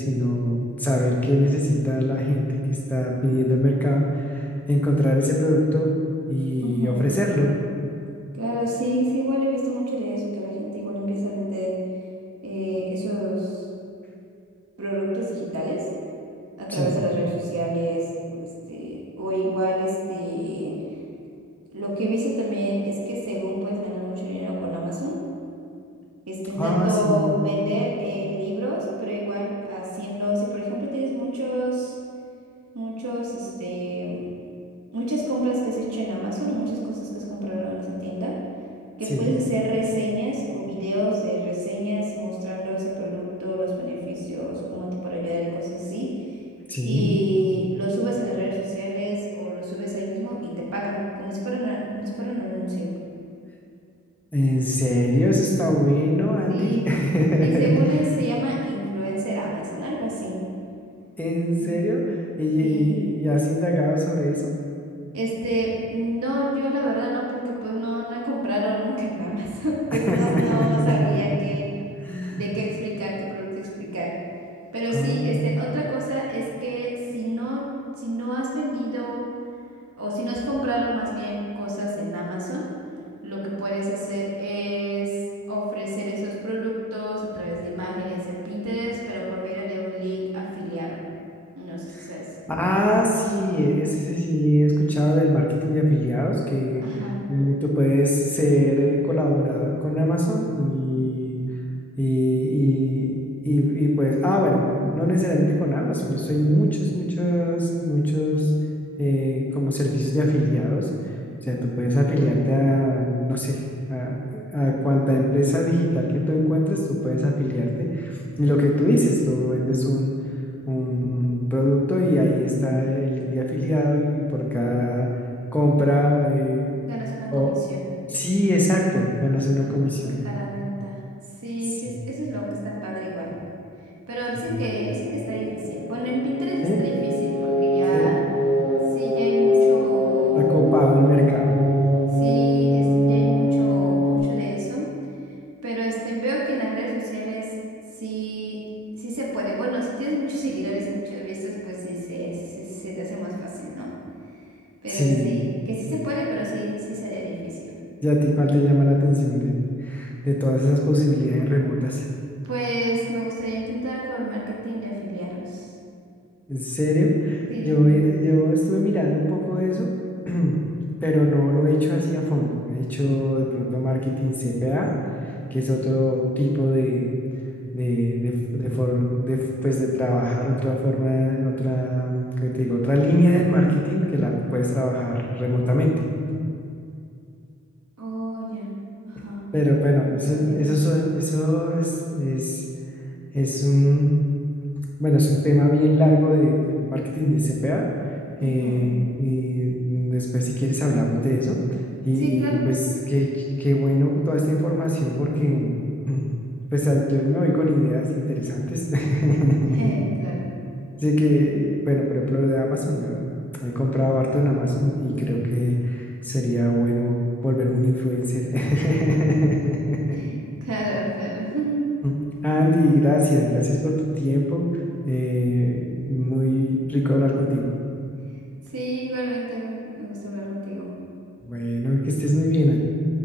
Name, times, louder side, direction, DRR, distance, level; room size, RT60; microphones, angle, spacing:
voice 1, 0.0-2.6 2.9-5.9 6.3-7.5 16.7-17.0 26.6-27.4 39.1-39.4 46.7-47.1 54.3-57.7 61.2-62.0 62.4-64.4 70.1-71.2 72.0-72.4 74.9-75.5 92.0-92.1 92.6-96.9 97.3-101.4 102.0-103.1 103.5-108.5 109.0-110.9 111.5-113.6 113.9-118.1 118.4-120.1 120.7-125.1 125.5-126.8 127.3-127.5 128.1-130.2 131.9-132.0 134.3-134.6 136.6-136.8 137.9-138.1 140.3-141.5 154.9-155.4 158.0-159.5 159.8-162.0 166.5-169.9 170.3-170.6 171.0-174.9 175.5-177.1 177.7-186.1 189.5-192.6 193.3-194.1 195.0-197.9 198.4-201.6 202.0-202.8 203.1-203.3 203.6-205.8 206.1-206.3 206.7-209.9 211.0-213.3 213.6-220.2 222.0-222.1 222.4-224.7 225.1-227.7 231.4-232.8, equal, 10° left, -2 dB, 0.8 m, -22 dB
voice 2, 6.6-7.1 8.3-11.8 12.4-13.6 14.8-15.8 16.6-20.8 21.7-25.2 26.3-31.9 32.7-34.2 34.9-38.4 39.0-46.1 46.8-52.9 56.5-56.9 57.4-60.4 61.6-61.8 62.6-63.0 65.1-71.7 72.3-74.1 74.7-77.7 78.0-79.3 80.0-82.7 83.2-85.1 85.5-91.0 91.6-92.3 96.8-97.2 126.8-127.9 129.6-131.0 131.4-133.3 134.1-138.2 138.9-140.7 142.2-144.9 145.6-147.5 148.0-148.6 149.0-153.9 154.8-157.8 162.4-165.6 167.5-167.8 188.0-188.7 189.1-189.5 190.0-190.7 198.4-198.9 202.2-202.7 209.7-210.4 220.1-221.9 222.4-222.7 228.7-230.9, right 1 dB, 90° right, -4 dB, 1.1 m, -28 dB
sound 1, 134.9-144.2, left 1 dB, 5° right, 1.1 m, -21 dB
8.9 x 5.4 x 2.8 m, 2.4 s
head